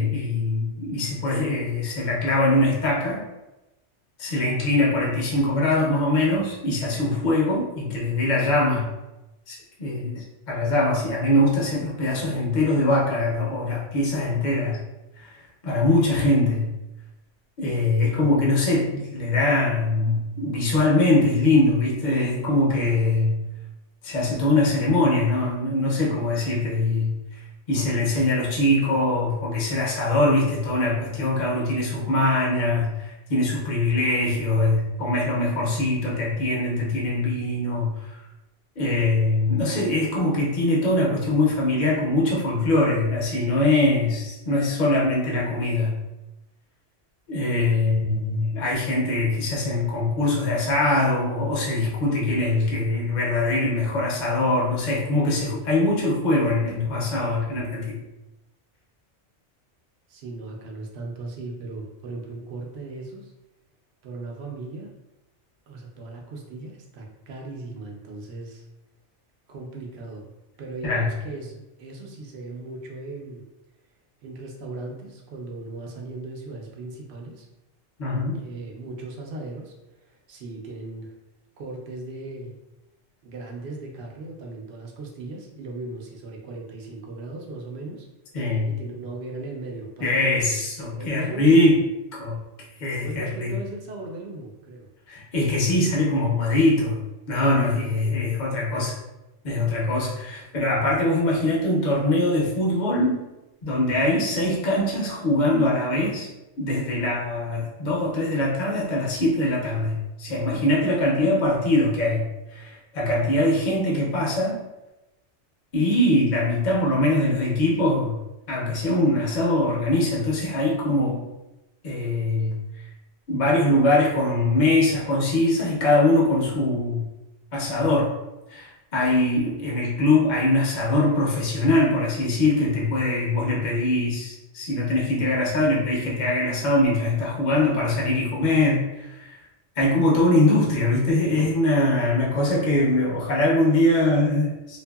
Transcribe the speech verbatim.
y, y se pone, eh, se la clava en una estaca, se le inclina a cuarenta y cinco grados más o menos y se hace un fuego y que le dé la llama. Eh, a la llama, sí. A mí me gusta hacer los pedazos enteros de vaca, ¿no? O las piezas enteras, para mucha gente. Eh, es como que, no sé, le da visualmente, es lindo, ¿viste? Es como que se hace toda una ceremonia, ¿no? No sé cómo decirte. Y, y se le enseña a los chicos, porque es el asador, ¿viste? Es toda una cuestión, cada uno tiene sus mañas, tiene sus privilegios, comes lo mejorcito, te atienden, te tienen vino. Eh, no sé, es como que tiene toda una cuestión muy familiar con mucho folclore, así, no es, no es solamente la comida. Eh, hay gente que se hacen concursos de asado o, o se discute quién es el, que, el verdadero y mejor asador, no sé, es como que se- hay mucho el juego en, en los asados acá en Argentina. Sí, no, acá no es tanto así, pero por ejemplo un corte de esos por una familia, o sea, toda la costilla está carísima, entonces complicado. Pero digamos Claro. que es, eso sí se ve mucho en, en restaurantes cuando uno va saliendo de ciudades principales. Ajá. Eh, muchos asaderos sí tienen cortes de grandes de carne o también todas las costillas y lo mismo si sobre cuarenta y cinco grados más o menos Sí. y tiene una hoguera en el medio para que Eso, el qué humo, rico, qué, pues qué más que todo es rico. el sabor del humo, creo. Es que sí, sale como cuadrito. No, no, es, es otra cosa. Es otra cosa. Pero aparte, vos imaginate un torneo de fútbol donde hay seis canchas jugando a la vez desde las dos o tres de la tarde hasta las siete de la tarde. O sea, imagínate la cantidad de partidos que hay, la cantidad de gente que pasa y la mitad por lo menos de los equipos, aunque sea un asado, organiza. Entonces hay como eh, varios lugares con mesas, con sillas y cada uno con su asador. Hay, en el club hay un asador profesional, por así decir, que te puede, vos le pedís, si no tenés que ir a hacer asado, le pedís que te haga el asado mientras estás jugando para salir y comer. Hay como toda una industria, ¿viste? Es una, una cosa que me- ojalá algún día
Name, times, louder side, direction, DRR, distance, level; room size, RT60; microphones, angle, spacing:
voice 1, 0.0-3.2 4.2-8.9 9.5-14.8 15.2-15.3 15.6-16.7 17.6-23.4 24.0-27.4 27.7-37.9 38.8-46.0 47.3-58.0 70.8-71.1 78.0-78.4 88.3-88.7 90.0-91.8 92.2-92.4 92.8-93.5 95.1-99.0 99.4-103.2 103.6-106.3 106.6-114.6 115.7-118.2 118.5-121.2 121.8-122.8 123.3-127.1 127.5-128.1 128.5-139.4 139.8-144.8, left 2 dB, 50° left, -4 dB, 0.7 m, -22 dB
voice 2, 60.1-63.3 64.0-64.9 65.7-68.7 69.5-70.3 70.6-73.4 74.2-77.5 78.3-79.7 80.0-81.1 81.6-82.5 83.2-88.1 88.7-90.5 91.0-91.9 93.0-94.9 98.0-98.2, right 2 dB, 70° right, 0 dB, 0.8 m, -37 dB
2.6 x 2.5 x 2.3 m, 0.98 s
omnidirectional pair, 1.2 m